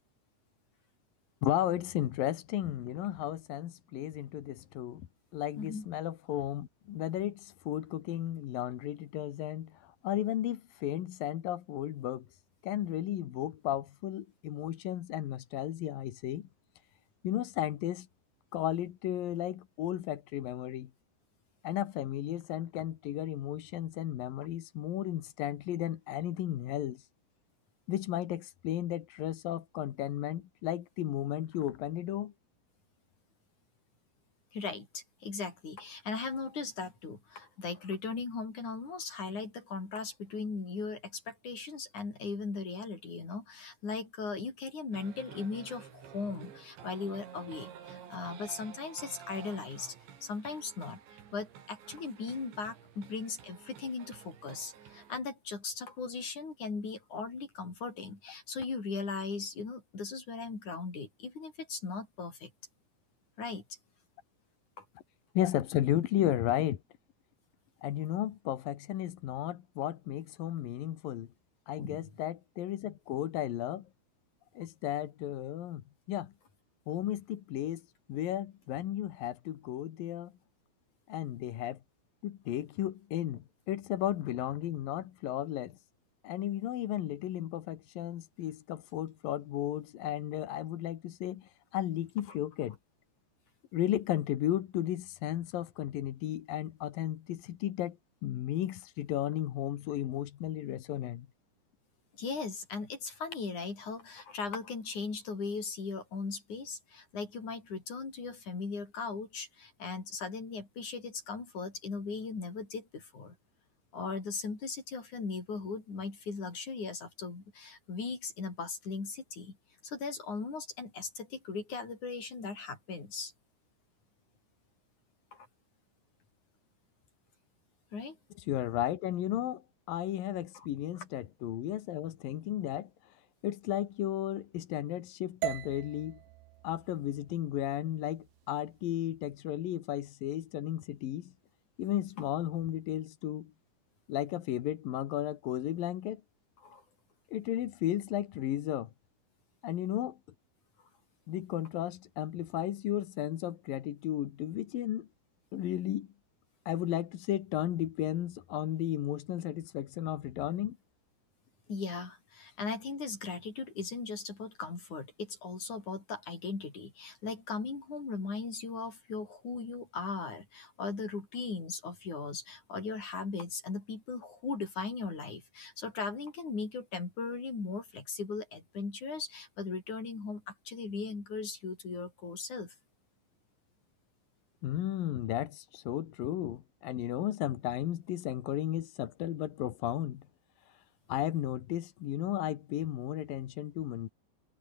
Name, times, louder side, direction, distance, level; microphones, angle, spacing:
voice 1, 1.4-5.0 5.3-12.3 12.6-16.5 17.2-18.1 18.5-20.9 21.6-27.1 27.9-32.3 65.3-66.8 67.8-71.3 71.7-73.9 74.5-76.3 76.9-77.8 78.1-80.3 81.1-81.8 82.2-85.8 86.2-92.8 93.7-98.0 98.2-101.3 128.5-133.1 133.4-136.2 136.6-141.3 141.8-143.5 144.1-146.2 147.3-148.9 149.6-150.2 151.3-155.1 155.5-156.1 156.7-160.8 184.6-190.2 191.1-194.1, left 12 dB, 65° left, 2.3 m, -34 dB
voice 2, 34.5-50.0 50.2-62.5 63.4-63.6 64.8-64.9 71.8-72.1 102.2-113.4 113.9-119.6 119.8-123.3 125.3-125.5 127.9-128.2 130.5-130.7 131.0-131.1 146.6-146.8 161.7-182.7, left 4 dB, 35° left, 7.0 m, -38 dB
sound 1, 44.9-55.2, right 9 dB, 60° right, 5.2 m, -51 dB
sound 2, 135.4-139.6, right 17 dB, 85° right, 3.7 m, -42 dB
omnidirectional pair, 6.0 m